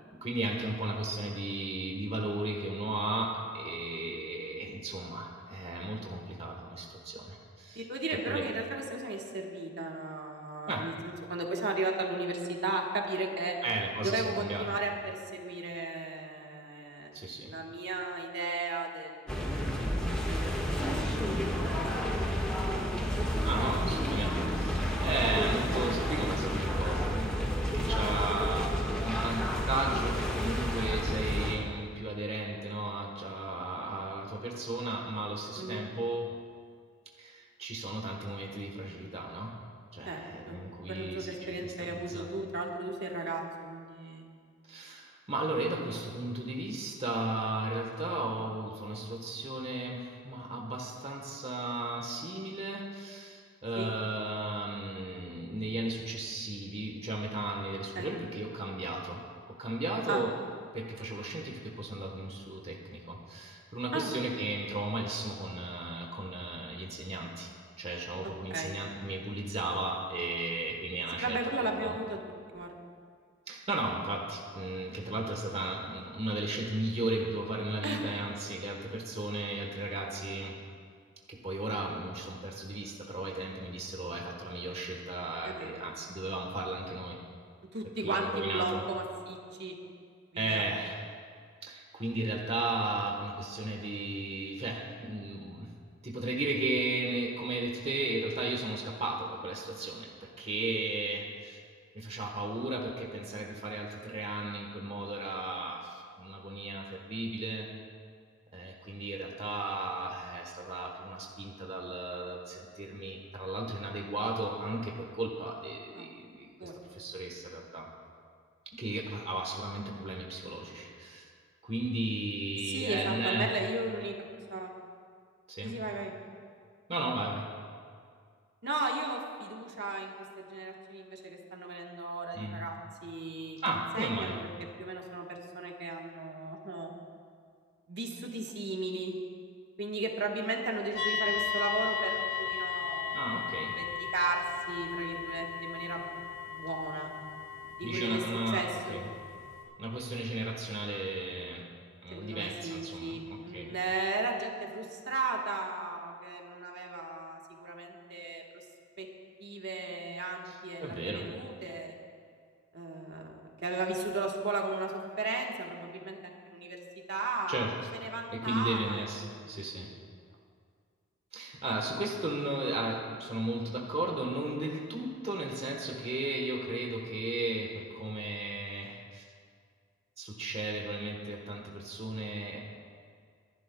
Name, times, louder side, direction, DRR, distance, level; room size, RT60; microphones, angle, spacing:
voice 1, 0.1-8.4 10.7-10.9 13.6-14.7 17.1-17.5 23.2-36.4 37.2-39.6 39.9-41.6 41.9-42.3 44.7-60.3 60.7-67.5 67.8-71.4 71.8-71.9 73.5-80.5 81.3-87.2 88.0-88.8 90.4-91.0 91.6-95.7 96.0-101.6 101.9-107.7 108.5-117.9 118.7-121.3 121.6-123.5 125.5-125.7 126.9-127.5 132.3-132.6 133.6-134.4 143.1-143.8 147.8-149.0 149.8-151.6 152.0-153.7 160.4-161.3 167.5-167.7 168.3-169.9 171.3-179.3 180.2-182.6, right 2 dB, 35° right, 0 dB, 1.3 m, -35 dB
voice 2, 7.7-13.6 14.0-20.5 20.9-21.1 21.4-22.2 35.5-35.8 40.1-40.6 40.9-44.2 53.8-53.9 57.9-58.1 60.1-60.2 63.9-64.1 68.2-68.7 71.2-72.2 72.5-72.7 77.8-78.0 85.4-85.7 87.7-89.7 90.3-90.6 116.0-116.1 116.6-116.8 122.6-124.7 125.6-126.1 128.6-132.8 133.0-134.5 134.8-136.9 137.9-139.1 139.8-146.1 146.5-147.1 147.8-148.2 148.5-149.0 152.1-158.4 159.0-159.1 159.4-161.9 162.7-166.8 167.1-170.0 171.9-172.0, right 3 dB, 60° right, 1 dB, 1.5 m, -36 dB
sound 1, 19.3-31.6, equal, 5° left, 1.6 m, -31 dB
sound 2, 141.0-149.6, left 8 dB, 80° left, 3.3 m, -36 dB
25.0 x 12.0 x 2.3 m, 2.1 s
head